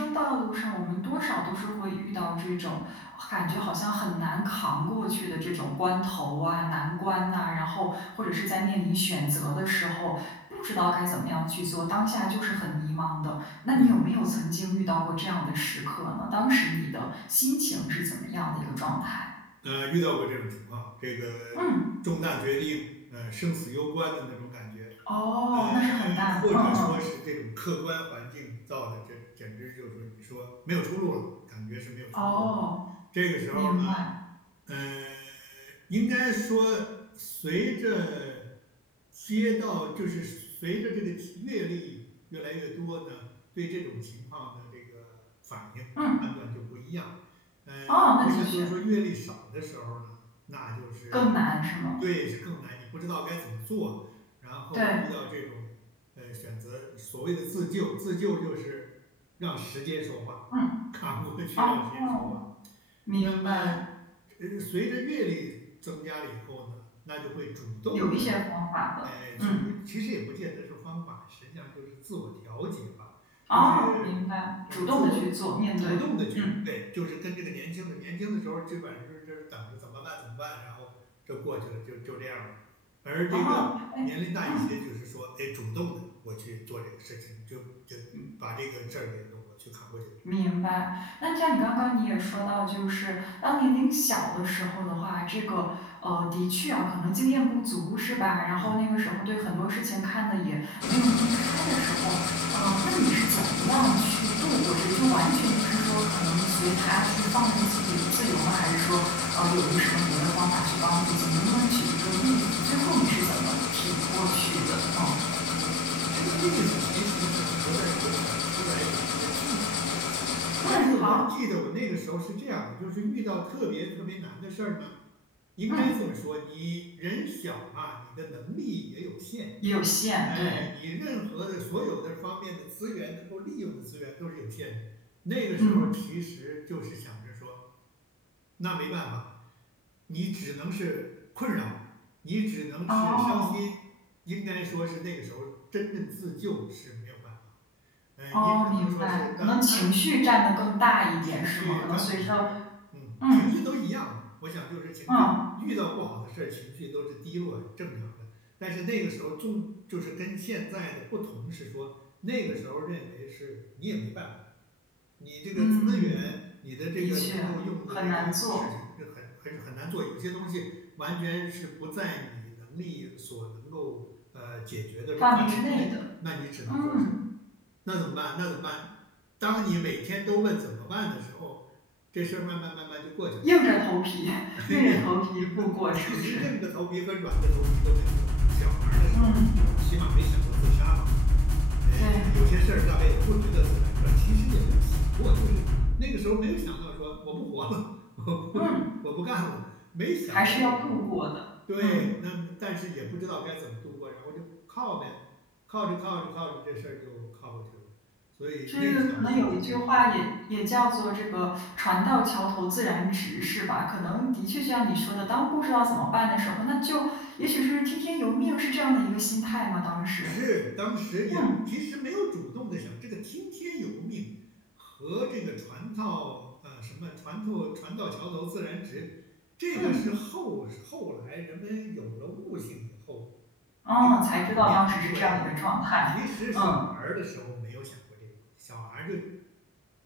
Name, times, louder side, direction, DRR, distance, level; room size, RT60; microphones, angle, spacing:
voice 1, 0.0-19.3 21.5-21.8 25.1-26.9 32.1-32.7 33.5-34.0 46.0-46.2 47.9-48.7 51.1-51.9 54.7-55.0 60.5-60.7 61.6-61.7 61.9-62.3 63.1-63.7 67.9-69.0 69.4-69.6 73.5-75.9 76.3-76.5 83.3-83.6 83.9-84.0 84.5-84.6 88.1-88.2 90.2-115.1 120.6-121.2 125.7-125.9 129.6-130.6 135.6-135.8 142.9-143.6 148.3-152.5 153.2-153.5 155.1-155.3 165.5-166.2 167.0-167.5 167.9-168.6 175.2-175.9 176.7-177.1 183.4-185.2 185.5-186.4 189.1-189.5 192.0-192.3 198.5-198.8 200.3-201.3 201.8-202.0 208.7-220.4 221.3-221.5 229.7-230.0 233.8-236.2 236.5-236.8, equal, 30° left, -7 dB, 1.1 m, -27 dB
voice 2, 19.6-21.6 22.0-24.9 25.5-31.2 31.5-32.5 33.1-34.0 34.7-36.8 37.2-38.4 39.2-40.3 40.6-42.0 42.3-43.2 43.6-45.2 45.5-45.8 46.2-47.1 47.7-48.0 48.2-50.1 50.5-51.3 52.0-53.9 54.4-55.7 56.2-58.8 59.4-60.4 61.0-62.4 63.2-63.8 64.4-65.5 65.8-68.4 69.0-69.6 69.9-73.1 73.5-74.1 74.7-75.2 75.8-80.9 81.3-82.5 83.0-83.6 84.0-87.6 87.9-88.0 88.4-89.4 89.7-90.1 98.6-98.7 115.5-120.2 120.7-124.9 125.6-129.5 130.3-134.8 135.2-137.5 138.6-139.2 140.1-141.0 141.4-141.8 142.2-143.7 144.3-145.5 145.7-147.3 148.2-149.9 151.3-152.6 152.9-153.1 153.4-155.2 155.6-158.2 158.6-161.9 162.2-164.3 165.2-166.3 166.6-170.6 171.0-174.0 174.3-175.9 176.2-177.0 177.9-178.9 179.4-181.5 182.1-183.4 184.6-185.0 185.4-185.8 186.1-189.3 189.8-191.0 191.9-195.6 196.0-197.8 198.2-198.6 199.0-199.6 199.9-200.7 201.7-204.4 204.7-205.1 205.7-207.8 208.4-209.7 220.2-224.3 224.8-229.0 229.6-233.2 234.6-234.8 235.0-235.4 236.1-238.3 238.7-239.2, right 1 dB, 45° right, -1 dB, 0.6 m, -34 dB
sound 1, 100.8-120.8, left 5 dB, 75° left, 0.3 m, -29 dB
sound 2, 187.3-196.9, equal, 70° right, 1.2 m, -22 dB
3.2 x 3.1 x 2.6 m, 0.82 s
head